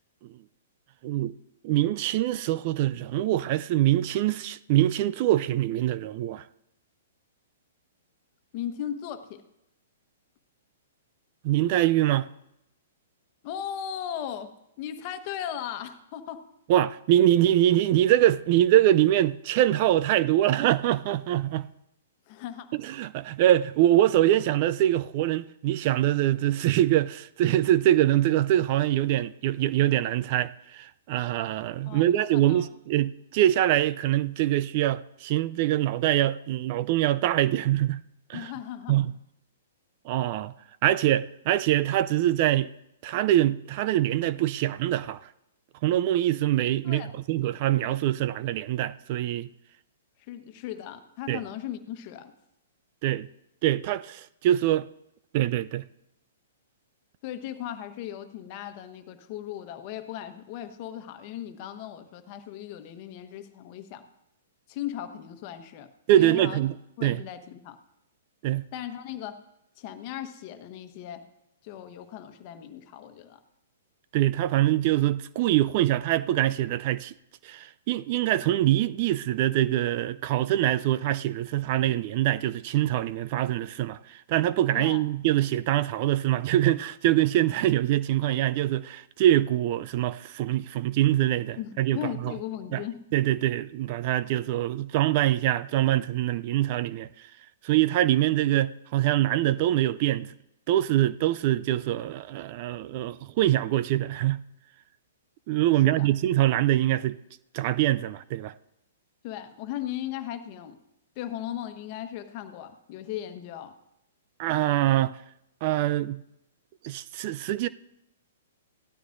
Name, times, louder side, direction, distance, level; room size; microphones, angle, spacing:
voice 1, 1.0-1.3 1.6-6.4 11.4-12.3 16.7-21.7 22.7-38.0 38.3-38.5 38.9-39.1 40.1-40.5 40.8-42.7 43.0-45.2 45.8-49.5 51.3-51.4 53.0-53.3 53.6-54.9 55.3-55.8 66.1-66.7 67.0-67.2 68.4-68.7 74.1-77.1 77.4-92.0 92.2-92.3 92.7-92.8 93.1-97.1 97.6-100.3 100.7-104.4 105.5-107.2 107.5-108.5 114.4-115.1 115.6-116.2 116.8-117.7, right 13 dB, 45° right, 0.4 m, -24 dB
voice 2, 8.5-9.4 13.4-14.5 14.8-16.4 22.3-22.7 31.9-32.7 38.3-39.0 46.8-47.2 50.3-52.3 57.2-64.0 64.7-65.9 66.2-66.6 67.0-67.8 68.7-69.4 69.8-71.2 71.6-73.4 84.7-85.0 91.6-93.1 105.8-106.1 109.2-110.7 111.2-113.7, left 11 dB, 45° left, 1.2 m, -37 dB
17.0 x 12.5 x 2.6 m
hypercardioid pair, 125°, 0 cm